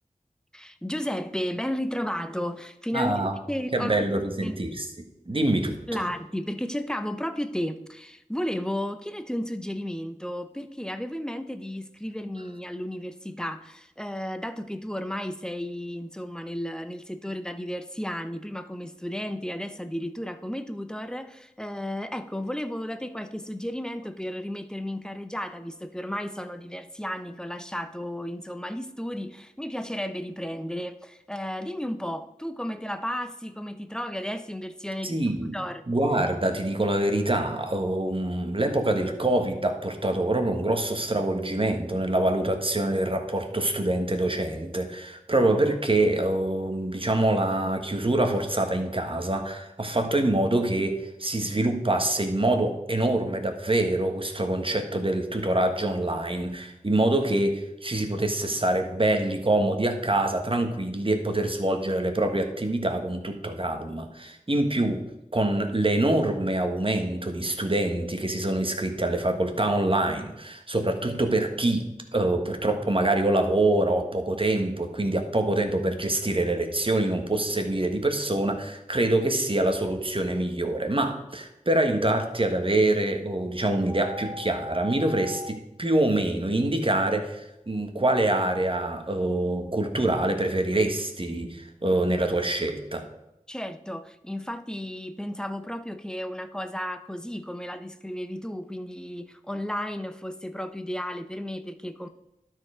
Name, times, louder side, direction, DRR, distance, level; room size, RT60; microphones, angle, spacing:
voice 1, 0.5-3.2 3.5-4.1 4.4-4.6 5.9-35.2 35.5-35.8 93.5-102.1, equal, 5° left, 10 dB, 0.6 m, -33 dB
voice 2, 2.9-3.4 3.7-4.9 5.3-6.0 35.0-35.6 35.9-65.1 65.3-71.9 72.1-93.0, right 1 dB, 40° right, 5 dB, 1.3 m, -25 dB
sound 1, 83.9-85.5, left 1 dB, 10° right, 1.5 m, -38 dB
12.0 x 4.7 x 4.9 m, 0.89 s
wide cardioid pair, 55°, 14 cm